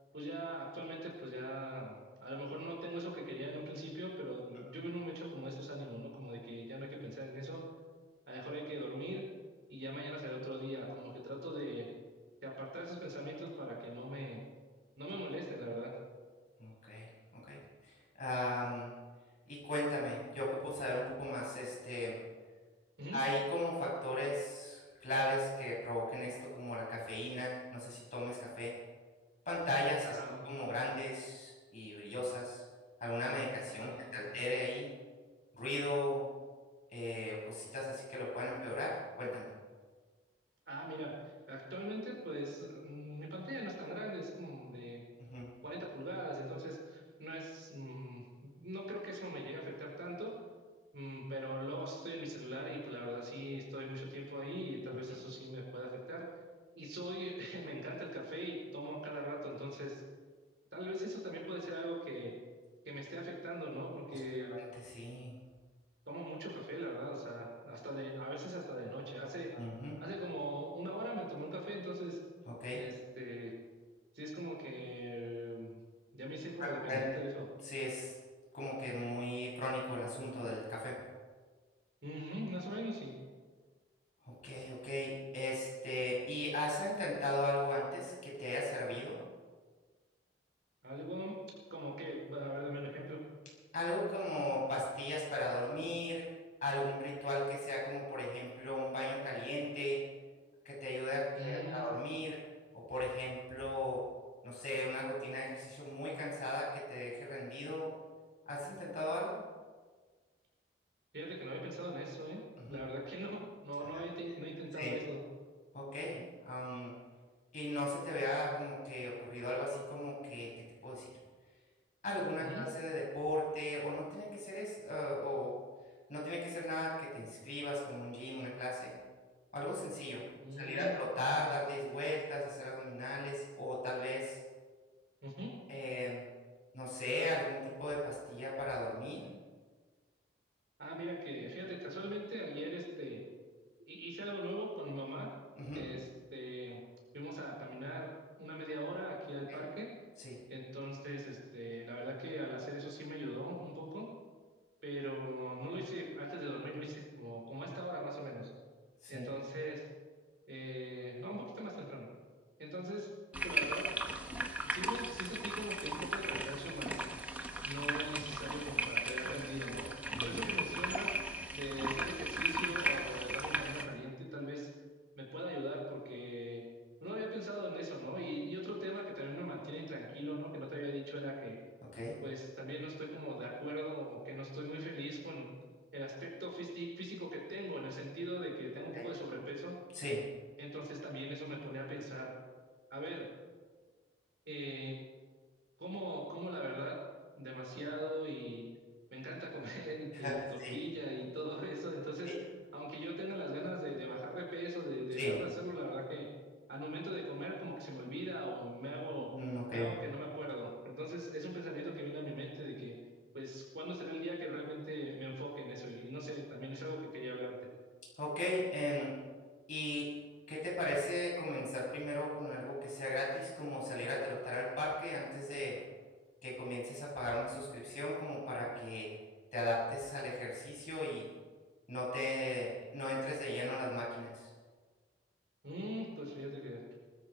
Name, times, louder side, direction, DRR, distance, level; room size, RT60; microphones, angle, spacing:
voice 1, 0.1-7.6 8.3-9.2 9.7-11.9 12.4-14.4 15.0-15.9 23.0-23.2 30.0-30.4 33.8-34.3 40.7-45.0 45.6-50.3 50.9-56.2 56.8-60.0 60.7-62.3 62.8-64.6 66.1-69.5 70.0-72.2 72.7-73.5 74.1-75.8 76.1-77.4 82.0-83.1 90.8-91.3 91.7-93.2 101.3-101.9 111.1-112.4 112.7-115.2 122.4-122.6 130.4-131.0 135.2-135.5 140.8-143.2 143.9-145.3 145.7-146.8 147.1-148.1 148.4-149.9 150.5-154.1 154.8-158.5 159.1-159.8 160.5-162.1 162.6-163.1 163.4-163.9 164.7-167.0 167.6-171.2 171.5-174.7 175.2-176.6 177.0-181.6 182.2-185.5 185.9-189.7 190.6-192.3 192.9-193.3 194.5-195.0 195.8-197.0 197.4-198.6 199.1-202.3 202.7-206.3 206.7-209.3 209.7-212.9 213.3-217.5 235.6-236.8, equal, 70° right, -1 dB, 4.9 m, -42 dB
voice 2, 16.6-18.9 19.5-22.2 23.1-28.7 29.5-30.2 30.4-32.6 33.0-34.9 35.5-36.3 36.9-39.5 45.2-45.5 55.1-55.2 64.1-65.4 69.5-70.0 72.6-72.8 76.6-77.2 77.6-78.1 78.5-80.9 84.2-89.2 93.7-96.3 96.6-100.0 100.7-102.4 102.9-104.0 104.4-107.9 108.5-109.4 112.6-112.8 114.8-114.9 115.7-116.9 117.5-120.5 120.8-121.1 122.0-125.5 126.1-128.9 129.5-130.2 130.6-134.4 135.7-136.2 136.7-139.3 145.6-145.8 149.5-149.6 150.2-150.4 159.0-159.3 170.1-170.4 181.9-182.2 188.9-189.1 189.9-190.2 200.1-200.3 200.6-200.7 202.2-202.4 205.2-205.4 209.3-209.9 218.2-219.1 219.7-220.1 220.5-225.8 226.4-229.1 229.5-231.3 231.9-234.5, left 1 dB, 45° left, -4 dB, 7.0 m, -38 dB
sound 1, 163.3-173.8, right 1 dB, 10° right, 1.1 m, -37 dB
20.5 x 13.5 x 5.0 m, 1.4 s
head